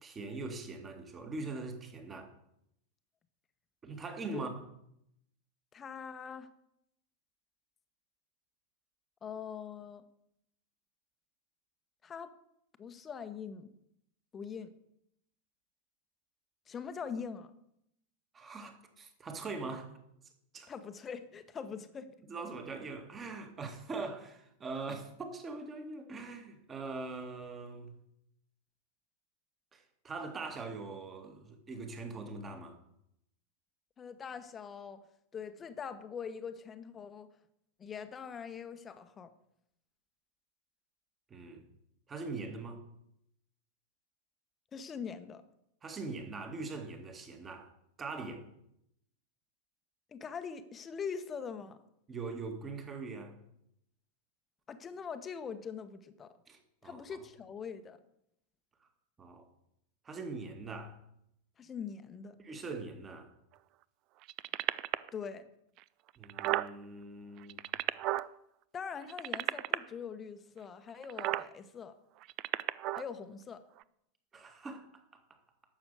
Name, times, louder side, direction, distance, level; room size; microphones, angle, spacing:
voice 1, 0.0-2.3 3.8-4.6 18.3-19.9 20.5-20.7 22.3-27.9 29.7-32.8 41.3-41.6 42.1-42.8 45.8-47.7 48.0-48.4 52.1-53.4 56.5-57.0 59.2-59.5 60.1-61.0 62.4-63.3 66.2-67.6 74.3-74.9, right 3 dB, 20° right, 1.9 m, -42 dB
voice 2, 5.7-6.5 9.2-10.0 12.0-12.3 12.8-13.7 14.3-14.7 16.7-17.5 20.7-22.1 34.0-35.0 35.3-37.3 37.8-39.3 44.7-45.4 50.1-51.8 54.7-56.3 56.8-58.0 61.6-62.4 65.1-65.5 68.7-71.9 73.0-73.6, left 6 dB, 20° left, 1.0 m, -42 dB
sound 1, 64.2-65.1 65.8-65.9 66.1-66.7 67.4-68.3 69.0-69.8 71.0-71.5 72.2-73.1 73.8-73.9, right 16 dB, 40° right, 0.4 m, -33 dB
11.5 x 7.1 x 6.8 m
figure-of-eight pair, 90°, 0 cm